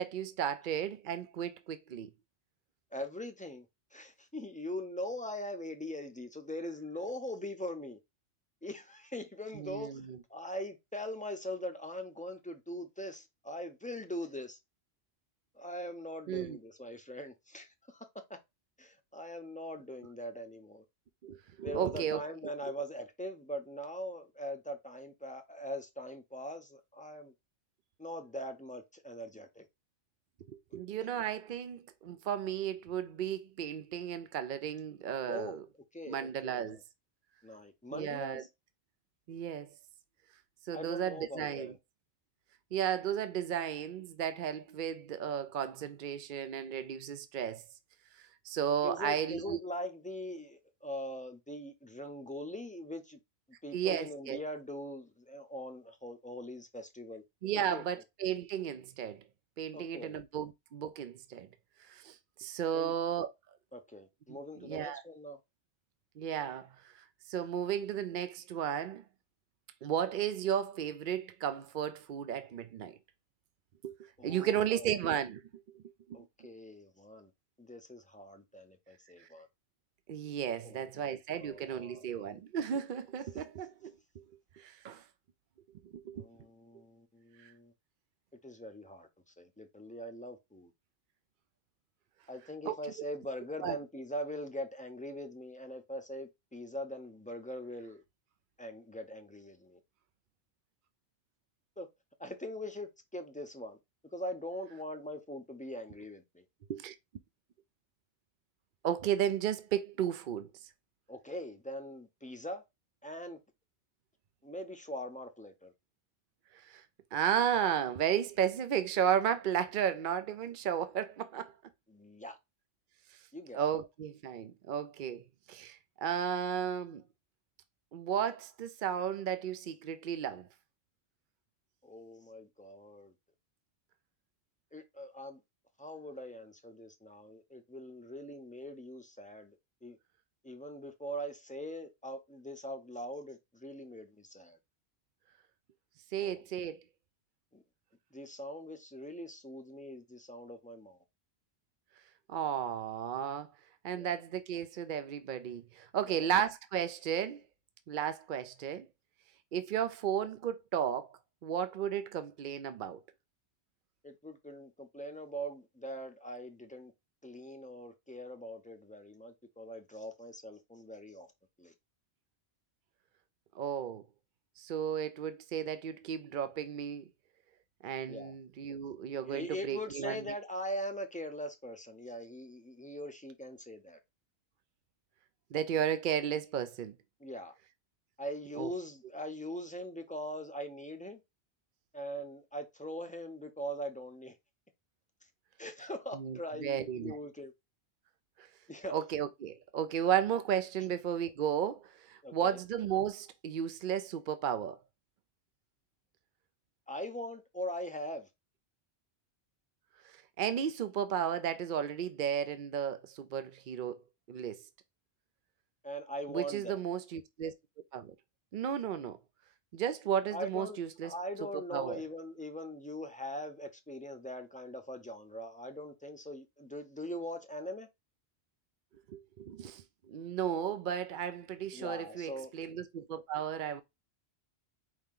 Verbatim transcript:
that you started and quit quickly? Everything. You know I have A D H D, so there is no hobby for me. Even though Hmm. I tell myself that I'm going to do this, I will do this. I am not Hmm. doing this, my friend. I am not doing that anymore. There was a Okay, time okay. when I was active, but now as the time pa- as time pass, I am not that much energetic. You know, I think for me it would be painting and coloring uh, Oh, okay, okay, mandalas. nice. Yeah, Mandalas? yes. So I those don't are know about designs. that. Yeah, those are designs that help with uh, concentration and reduces stress. So Is it I is it look, like the uh the Rangoli which people in yes, yes. India do on Ho- Holi's festival? Okay, Yeah, okay, but painting instead. Painting it in a okay. book book instead. In So okay, moving to the yeah, next one now. yeah. So moving to the next one, what is your favorite comfort food at midnight? You can only say Oh, one. okay, one. This is hard then if I say one. Yes, that's why I said you can only Uh, say one. mm, it is very hard to say. Literally, I love food. I think if I Okay, say just say burger, one. then pizza will get angry with me, and if I say pizza, then burger will ang- get angry with me. So I think we should skip this one because I don't want my food to be angry with me. Okay, then just pick two foods. Okay, then pizza and maybe shawarma later. Ah, very specific. Shawarma platter, not even shawarma. Yeah, you get it. Okay, fine. Okay. Um, what's the sound that you secretly love? Oh my God. It, uh, um, how would I answer this now? It will really made you sad. E- Even before I say out, this out loud, it really made me sad. Say it, Oh, say it. the sound which really soothes me is the sound of my mom. Aww. And Yeah. that's the case with everybody. Okay, Yeah. last question. Last question. If your phone could talk, what would it complain about? It would con- complain about that I didn't clean or care about it very much because I drop my cell phone very often. Oh, so it would say that you'd keep dropping me Yeah. and you you're going to It it break would me say one day. that I am a careless person. Yeah, he he or she can say that. That you're a careless person. Yeah. I Oh, use I use him because I need him, and I throw him because I don't need him mm, after I very nice. used him. Yeah. Okay, okay. Okay, one more question before we go. What's Okay. the most useless superpower? I want or I have. Any superpower that is already there in the superhero list. And I Which want is the them. most useless superpower? No, no, no. Just what is the I most don't useless I don't know superpower? even even you have experienced that kind of a genre. I don't think so. Do do you watch anime? No, but I'm pretty sure if Yeah, you so explain the superpower, I would.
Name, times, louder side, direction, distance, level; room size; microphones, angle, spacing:
voice 1, 0.0-2.1 9.5-10.2 16.3-16.6 21.2-22.2 30.7-35.6 36.1-36.8 37.9-38.4 39.3-39.7 40.7-41.7 42.7-47.6 48.2-49.6 53.7-54.4 57.4-59.2 59.6-61.5 61.8-63.3 64.3-65.0 66.2-66.7 67.3-69.0 69.8-73.0 73.8-73.9 74.2-75.4 76.1-76.2 80.1-83.9 84.6-85.0 85.9-86.2 87.4-87.5 92.7-92.8 93.6-93.8 106.7-106.9 108.8-110.5 116.5-116.8 117.1-121.5 123.5-125.2 125.5-127.0 127.9-130.5 146.1-146.8 152.3-153.5 153.8-157.4 157.9-158.9 159.5-163.0 173.6-174.0 174.6-177.0 177.8-180.3 185.5-186.9 188.6-188.7 196.1-197.2 198.9-204.8 210.0-214.0 214.3-214.6 216.3-217.5 217.9-218.1 218.5-219.2 219.7-221.1 221.5-222.0 229.1-233.8, right 9 dB, 60° right, 0.6 m, -34 dB
voice 2, 2.9-3.7 3.9-8.0 8.6-10.0 10.3-14.6 15.5-18.4 18.8-20.8 21.6-27.3 28.0-29.6 35.3-35.6 35.9-36.8 37.4-38.5 40.7-41.8 48.8-53.2 53.6-57.2 57.7-57.9 59.7-60.2 62.7-62.9 63.7-65.4 74.2-74.9 76.1-77.3 77.6-79.5 80.6-82.4 86.2-87.7 88.4-89.1 89.4-90.7 92.3-98.0 98.6-99.8 101.8-101.9 102.2-103.8 104.1-106.4 111.1-112.6 113.0-113.4 114.4-115.7 121.9-122.4 123.3-123.6 131.8-133.1 134.7-135.4 135.8-139.6 139.8-140.0 140.4-144.6 146.2-146.4 147.5-147.6 148.1-151.0 153.9-154.2 156.0-156.4 164.0-166.9 167.2-171.3 171.6-171.7 178.1-178.3 179.3-184.0 187.2-187.5 188.2-191.2 191.9-194.3 195.6-197.5 198.7-199.0 200.8-200.9 202.2-202.6 206.9-208.3 215.8-216.8 220.3-227.9 231.7-232.5, equal, 10° left, 0.6 m, -42 dB
4.8 x 2.8 x 3.6 m
omnidirectional pair, 1.1 m